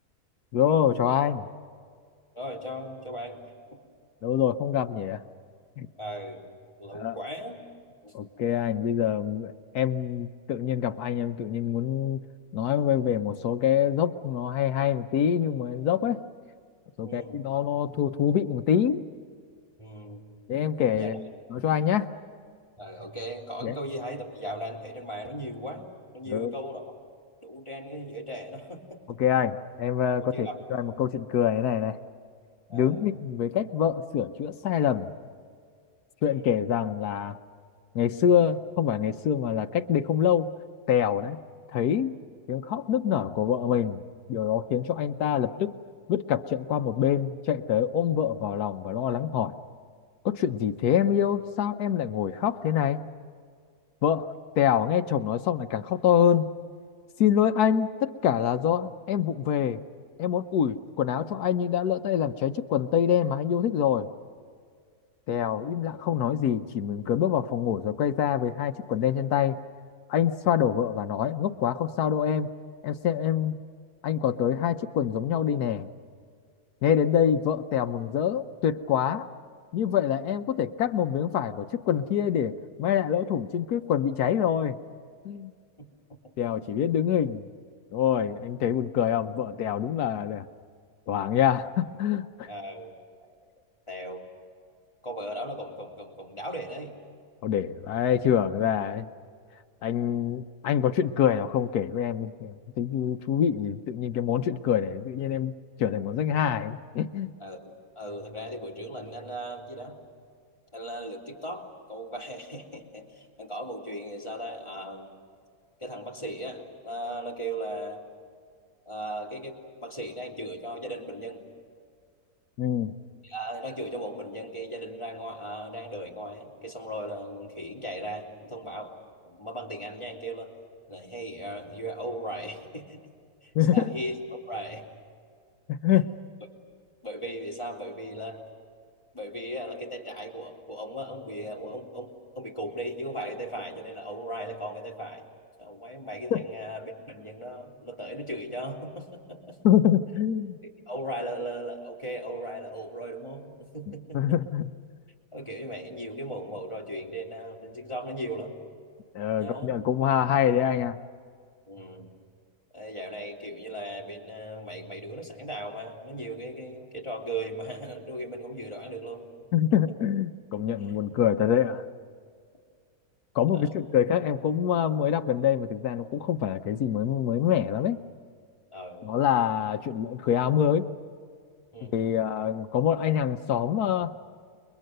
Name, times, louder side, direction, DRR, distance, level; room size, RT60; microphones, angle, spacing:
voice 1, 0.5-1.5 4.2-5.2 5.8-5.9 7.0-7.2 8.1-12.2 12.5-16.2 17.0-19.0 20.5-22.1 23.6-23.8 26.3-26.5 29.2-32.0 32.7-35.1 36.2-37.4 37.9-40.5 40.9-41.4 41.7-42.1 42.5-44.0 44.3-45.7 46.1-49.6 50.2-53.0 54.0-56.5 57.2-59.8 60.2-64.1 65.3-69.6 70.1-72.5 72.8-73.5 74.0-75.9 76.8-79.3 79.7-84.8 85.2-85.5 86.4-87.4 87.9-90.5 91.1-92.5 97.4-99.1 99.8-105.5 105.8-107.3 122.6-122.9 133.5-133.9 135.7-136.1 146.3-146.4 149.6-150.6 154.1-154.7 159.1-161.0 169.5-171.8 173.3-178.0 179.0-180.9 181.9-184.1, left 9 dB, 90° left, 7 dB, 1.4 m, -25 dB
voice 2, 2.3-3.8 6.0-6.4 6.8-7.6 8.0-8.1 17.0-17.4 19.8-20.4 21.0-21.1 22.8-25.9 26.1-26.9 27.4-29.0 30.1-30.6 32.7-33.0 36.3-36.5 85.8-86.2 92.5-92.9 93.3-93.4 93.9-94.3 95.0-97.0 107.4-110.0 110.7-115.1 115.8-118.0 118.8-121.4 123.2-129.0 129.2-130.5 130.9-133.0 133.4-134.2 134.5-134.9 137.0-138.4 139.1-145.2 145.6-149.6 150.6-154.4 155.3-158.5 159.4-159.7 161.7-162.1 162.7-169.3 169.6-169.7 173.5-173.8 178.7-179.1 181.7-182.1, right 1 dB, 20° left, -1 dB, 3.4 m, -37 dB
30.0 x 23.0 x 6.7 m, 2.1 s
omnidirectional pair, 1.6 m